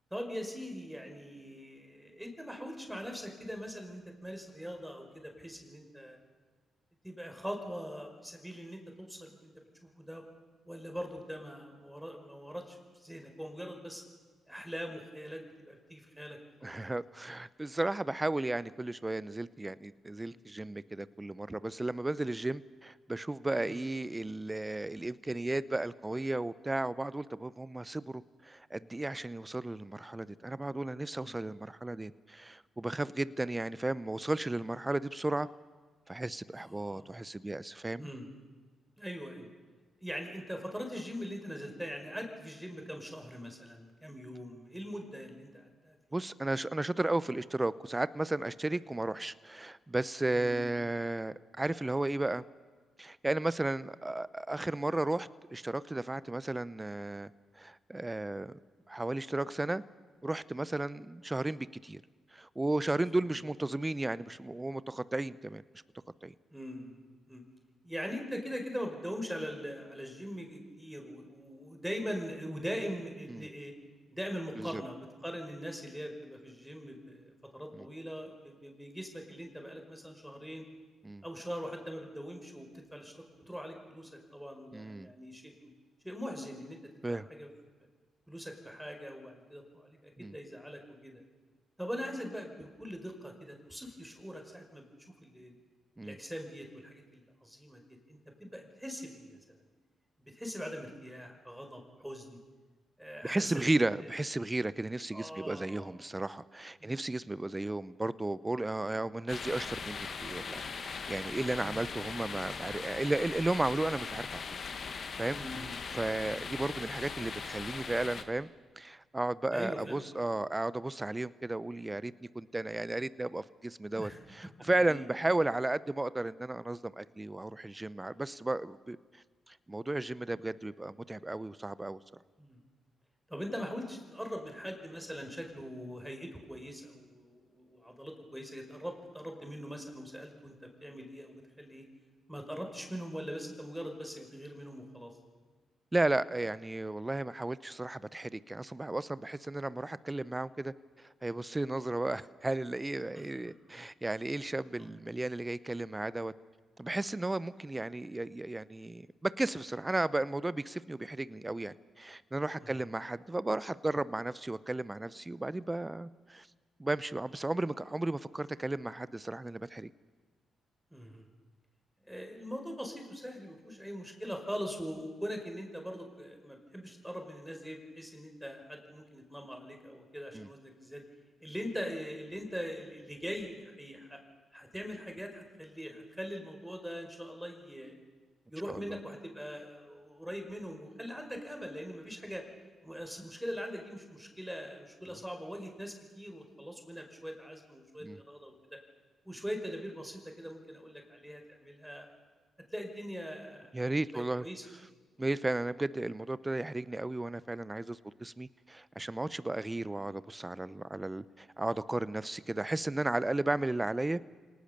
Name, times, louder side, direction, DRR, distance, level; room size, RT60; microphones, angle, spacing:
voice 1, 0.1-6.2 7.0-9.5 9.8-10.2 10.6-14.0 14.5-16.8 20.3-20.4 23.6-23.8 31.1-31.3 36.5-37.1 38.0-38.3 39.0-39.5 40.0-46.0 50.3-50.6 64.2-64.3 66.5-67.0 67.3-67.4 67.8-73.7 74.1-80.6 81.2-85.7 86.0-86.8 87.1-87.5 88.3-91.2 91.8-94.8 95.2-95.5 96.0-97.8 98.1-99.6 100.2-102.4 103.0-103.6 104.0-104.1 105.1-106.0 106.8-106.9 111.6-111.8 115.3-115.8 119.5-120.0 123.9-124.2 124.6-125.0 132.4-132.6 133.3-141.8 142.3-145.1 153.1-153.3 154.8-154.9 162.6-162.8 170.9-171.3 172.0-181.0 181.4-184.2 184.5-187.9 188.5-192.4 192.8-198.8 199.2-202.1 202.7-203.7 204.1-204.6, equal, 5° right, 3 dB, 5.0 m, -42 dB
voice 2, 16.6-35.5 36.1-38.1 46.1-52.4 53.0-57.3 57.6-58.5 58.9-59.8 60.2-62.0 62.3-65.6 66.2-66.3 73.3-73.5 74.6-74.8 77.7-77.8 81.0-81.2 84.7-85.1 87.0-87.3 90.2-90.3 96.0-96.2 103.2-114.4 114.9-115.4 115.9-118.5 118.8-129.0 129.5-132.0 145.9-150.7 151.2-156.3 156.8-166.5 166.8-169.9 180.3-180.5 188.7-188.8 195.1-195.2 198.0-198.2 203.7-204.5 205.2-214.2, right 2 dB, 20° right, 17 dB, 0.8 m, -34 dB
sound 1, 109.3-118.2, left 5 dB, 55° left, 1.6 m, -40 dB
28.0 x 18.5 x 6.9 m, 1.4 s
hypercardioid pair, 45°, 0 cm